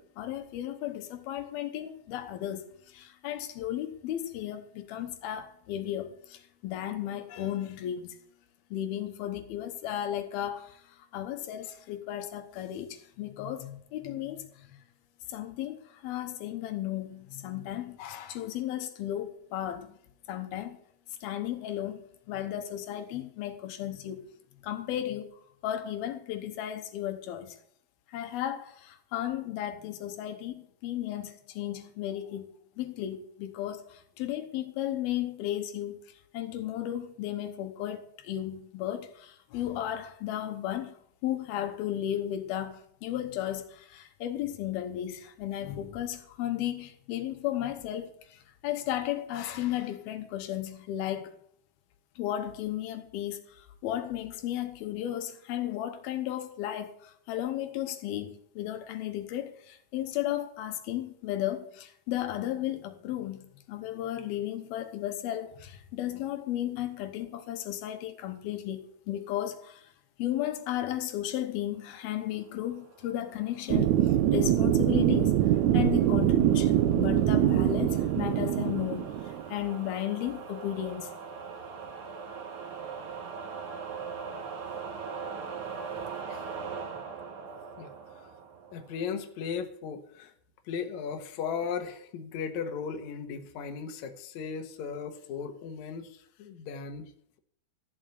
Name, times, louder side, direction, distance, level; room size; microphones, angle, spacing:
voice 1, 0.0-8.2 8.7-14.5 15.3-20.0 20.3-20.8 21.2-24.3 24.6-25.3 25.6-27.6 28.1-32.5 32.8-36.0 36.3-41.0 41.2-51.3 52.2-69.8 70.2-75.4 75.7-81.1, left 12 dB, 85° left, 2.9 m, -34 dB
sound 1, 72.6-89.1, right 5 dB, 55° right, 1.6 m, -42 dB
sound 2, 73.7-79.6, right 12 dB, 80° right, 1.6 m, -24 dB
voice 2, 87.8-88.3 88.7-90.3 90.7-97.1, left 6 dB, 60° left, 2.3 m, -37 dB
14.0 x 7.7 x 8.2 m
omnidirectional pair, 4.3 m